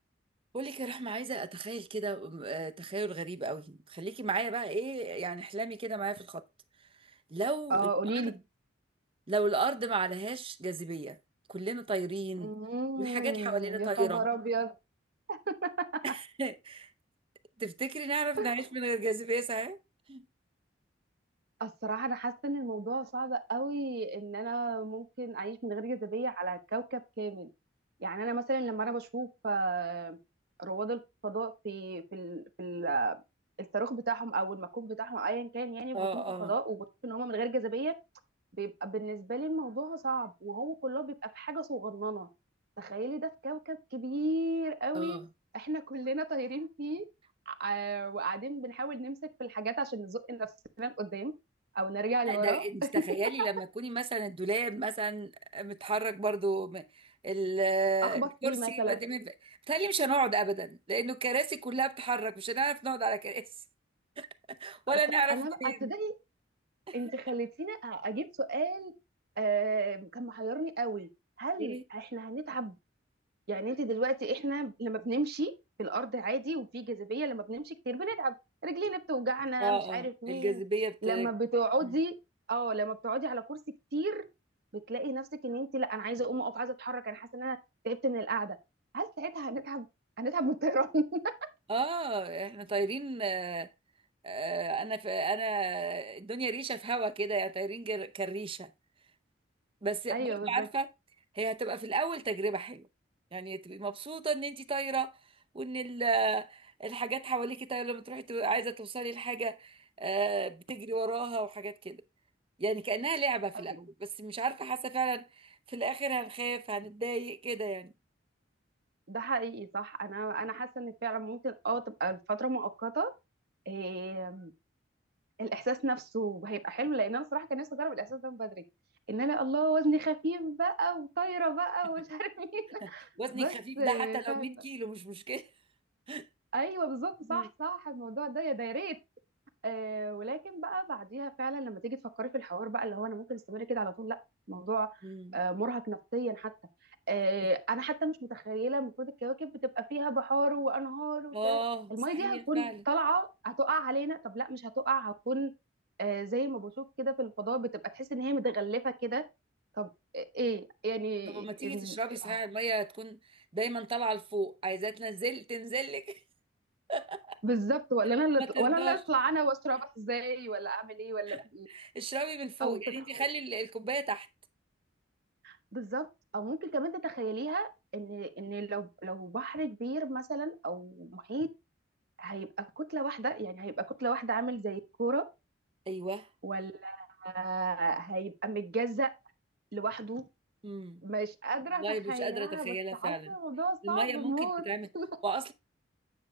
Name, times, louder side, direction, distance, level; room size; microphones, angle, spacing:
voice 1, 0.5-6.4 7.3-8.3 9.3-11.2 11.5-12.5 13.0-14.2 16.0-16.9 17.6-19.8 20.1-20.2 35.9-36.5 44.9-45.3 52.3-63.5 64.2-65.8 66.9-67.0 71.6-71.8 79.6-81.3 91.7-93.7 94.2-98.7 99.8-100.9 101.3-102.9 103.3-105.2 105.5-112.0 112.6-117.9 132.8-132.9 133.2-135.5 136.1-136.3 137.3-137.5 145.0-145.3 151.3-152.8 161.3-166.2 166.9-167.4 168.4-169.0 171.3-171.4 171.7-174.3 185.9-186.3 190.6-191.0 191.8-193.3 193.8-194.9 195.2-195.5, right 3 dB, 30° right, 0.6 m, -33 dB
voice 2, 7.7-8.3 12.4-14.7 15.3-16.0 18.4-18.5 21.6-27.5 28.0-30.2 30.6-33.2 33.6-37.9 38.6-42.3 42.8-45.2 45.5-47.0 47.5-50.5 50.8-51.3 51.7-52.6 52.9-53.0 53.4-53.5 58.0-59.0 64.9-65.0 65.3-66.2 66.9-68.9 69.4-71.1 71.4-72.8 73.5-75.5 75.8-78.3 78.6-80.6 81.0-82.1 82.5-83.6 83.9-84.3 84.9-87.6 87.8-88.6 88.9-89.9 90.2-91.3 100.1-100.7 119.1-123.1 123.7-124.5 125.4-128.6 129.1-133.1 133.3-134.5 136.5-139.0 139.6-144.2 144.5-144.9 145.3-146.5 147.1-151.6 151.9-155.5 156.0-157.7 157.9-159.2 159.7-159.9 160.1-162.4 167.4-171.7 172.6-172.8 173.1-173.2 175.4-176.1 176.3-181.5 182.2-183.7 184.0-185.2 186.4-189.1 189.7-190.2 191.0-192.7 193.0-194.6 194.9-195.1, right 3 dB, 55° right, 1.0 m, -33 dB
9.6 x 6.1 x 3.2 m
head